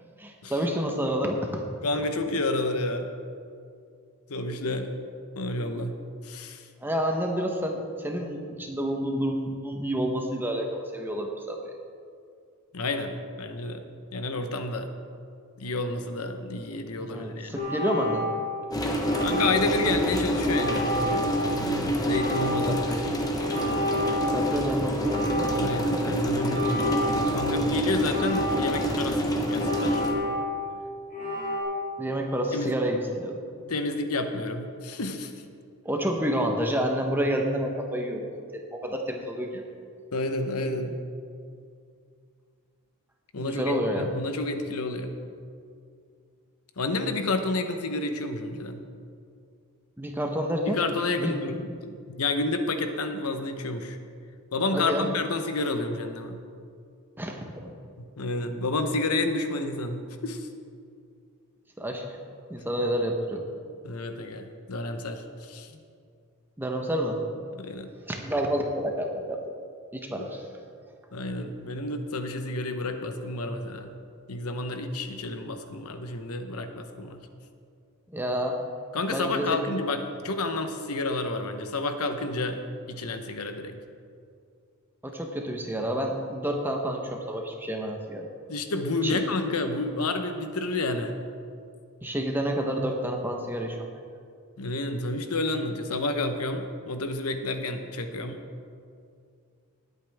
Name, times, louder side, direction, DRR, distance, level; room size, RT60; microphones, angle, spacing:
voice 1, 0.2-1.6 6.8-11.6 17.0-18.3 22.5-22.8 24.3-25.5 32.0-33.4 35.8-39.6 43.4-44.1 50.0-50.8 51.2-51.4 54.7-55.1 57.2-57.7 61.8-62.0 62.5-63.4 66.6-67.2 68.1-69.4 69.9-70.4 78.1-78.6 79.1-79.6 85.0-88.3 89.0-89.2 92.0-93.8, equal, 10° right, 2 dB, 1.0 m, -29 dB
voice 2, 1.8-3.1 4.3-4.9 5.3-5.9 6.2-6.7 12.7-13.8 14.1-14.9 15.6-17.7 19.2-21.3 21.5-23.1 23.5-23.6 25.5-30.0 32.5-32.7 33.7-35.3 40.1-41.0 43.3-45.2 46.8-48.8 50.6-54.0 54.5-56.4 58.2-60.5 63.8-65.7 67.5-67.9 70.2-70.3 71.1-74.0 74.3-77.2 78.9-82.6 82.9-83.7 88.5-91.1 94.6-98.4, left 2 dB, 80° left, 7 dB, 1.0 m, -30 dB
sound 1, 17.6-18.6 19.0-19.8 20.3-21.4 22.0-22.8 23.3-24.6 25.0-25.8 26.3-27.4 28.0-28.9 29.4-30.7 31.1-31.6, left 1 dB, 45° left, 3.1 m, -30 dB
sound 2, 18.7-30.1, equal, 15° left, 1.0 m, -27 dB
19.5 x 8.5 x 3.5 m, 2.3 s
head